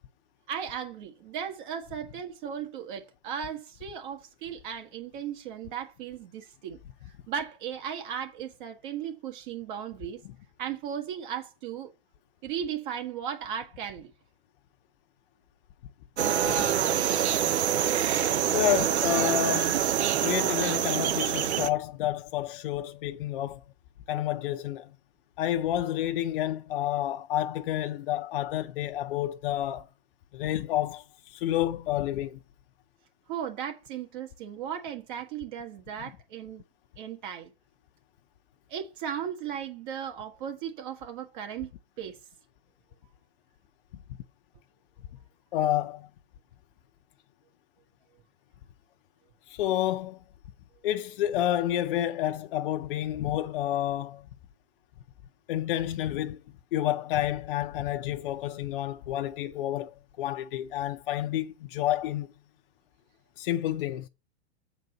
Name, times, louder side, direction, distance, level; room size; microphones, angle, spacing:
voice 1, 0.5-6.8 7.1-10.2 10.6-11.9 12.4-14.1 33.3-36.6 37.0-37.5 38.7-41.7 42.0-42.2, right 8 dB, 50° right, 1.7 m, -36 dB
sound 1, 16.2-21.7, right 10 dB, 75° right, 1.0 m, -26 dB
voice 2, 18.5-19.8 20.2-23.6 24.1-24.9 25.4-29.9 30.3-32.4 45.5-46.1 49.5-50.2 50.8-54.3 55.5-56.4 56.7-59.9 60.2-62.3 63.4-64.1, left 12 dB, 55° left, 0.7 m, -29 dB
8.0 x 4.0 x 6.5 m
hypercardioid pair, 135°, 33 cm